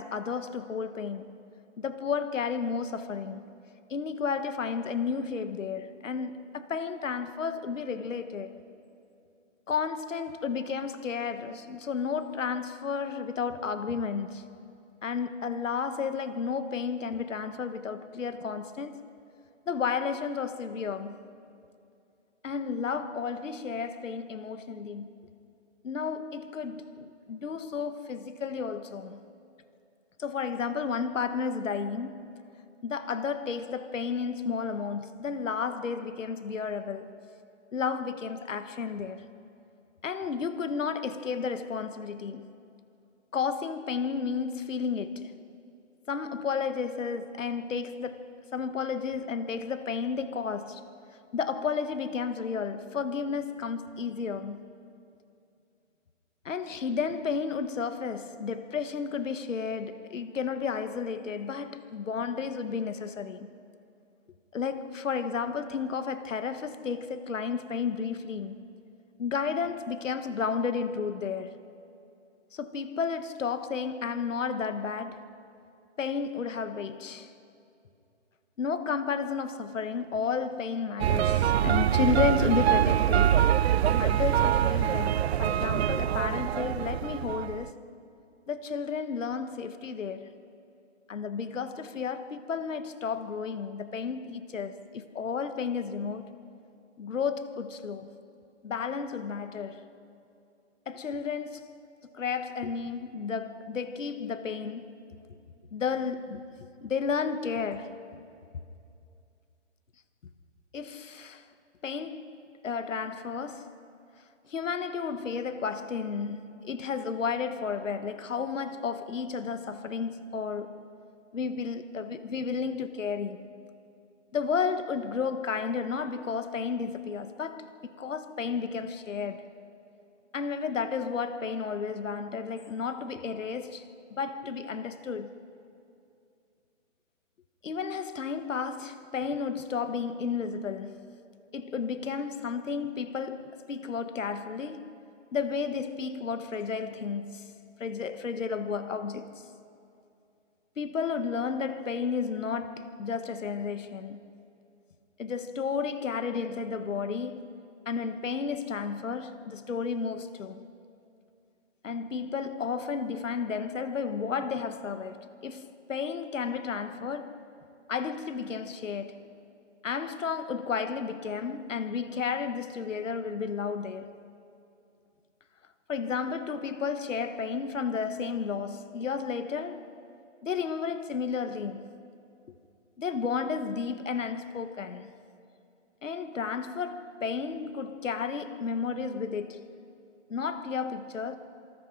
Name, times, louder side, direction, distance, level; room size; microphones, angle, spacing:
voice 1, 0.0-1.3 1.8-3.4 3.9-8.6 9.7-14.5 15.0-19.0 19.7-21.2 22.4-25.1 25.8-29.2 30.2-32.3 32.8-37.2 37.7-39.3 40.0-42.5 43.3-45.4 46.1-50.8 51.3-54.7 56.4-63.5 64.5-68.6 69.2-71.6 72.5-75.3 76.0-77.3 78.6-83.4 84.0-87.8 88.5-90.4 91.1-96.4 97.0-98.2 98.6-99.9 100.9-101.7 102.1-105.0 105.7-108.0 110.7-111.5 111.8-112.4 112.6-113.7 114.5-120.9 121.3-123.5 124.3-129.5 130.3-135.4 137.6-141.0 141.5-144.9 145.3-147.5 147.8-149.5 150.8-154.2 155.2-157.5 157.8-160.7 161.8-167.4 167.9-169.2 169.8-174.1 175.9-179.9 180.4-181.9 183.0-185.1 186.0-189.7 190.3-191.4, left 6 dB, 80° left, 1.4 m, -32 dB
sound 1, 81.0-87.7, right 10 dB, 55° right, 0.6 m, -24 dB
27.0 x 25.0 x 3.9 m
hypercardioid pair, 150°, 37 cm